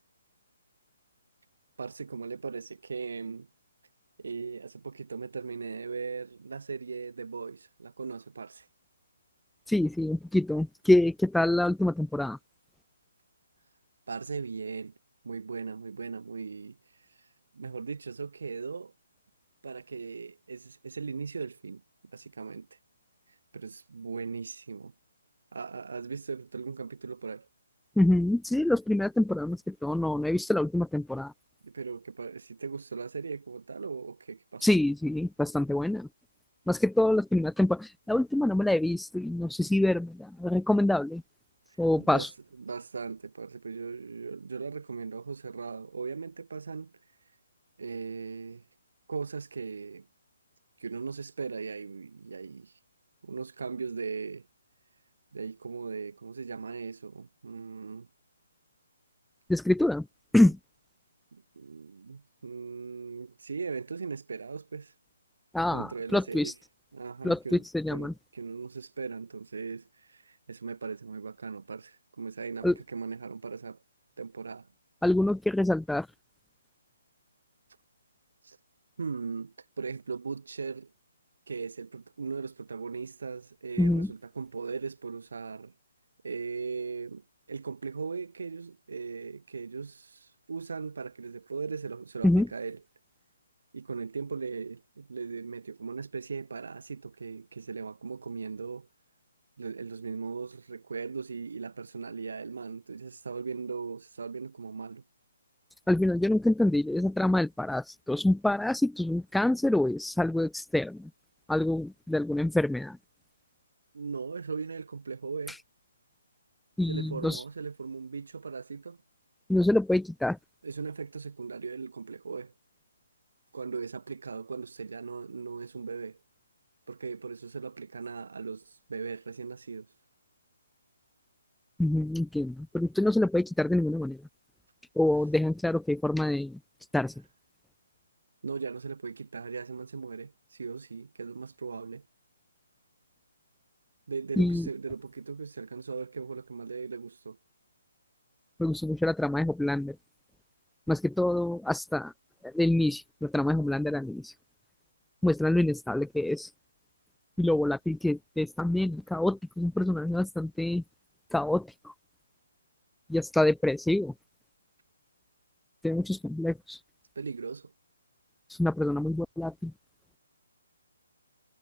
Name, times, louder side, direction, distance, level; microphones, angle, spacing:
voice 1, 1.8-3.5 4.2-8.7 14.1-14.9 15.2-16.8 17.2-17.3 17.5-18.9 19.6-21.8 22.1-22.7 23.5-24.9 25.5-27.5 31.6-34.7 41.9-42.3 42.6-46.9 47.8-48.6 49.1-50.1 50.8-52.7 53.2-54.5 55.3-58.1 61.3-64.9 65.7-66.5 66.9-67.6 67.9-73.8 74.2-74.7 78.4-78.6 79.0-80.9 81.5-85.7 86.2-92.8 93.7-98.9 99.6-105.0 113.9-115.6 116.9-119.0 120.6-122.5 123.5-126.2 126.9-129.9 138.4-142.1 144.1-147.4 167.1-167.7, right 5 dB, 75° right, 0.9 m, -38 dB
voice 2, 9.7-12.4 28.0-31.3 34.6-36.1 36.7-41.2 41.8-42.3 59.5-60.1 60.3-60.6 65.5-66.5 67.2-68.1 72.6-72.7 75.0-76.1 83.8-84.1 92.2-92.5 105.9-111.1 111.5-113.0 116.8-117.4 119.5-120.4 131.8-134.2 135.0-136.6 136.9-137.1 144.4-144.7 148.6-150.0 150.9-152.1 152.4-154.3 155.2-156.5 157.4-160.8 161.3-161.9 163.1-164.1 165.8-166.8 168.6-169.7, left 1 dB, ahead, 0.4 m, -26 dB
hypercardioid pair, 160°, 0 cm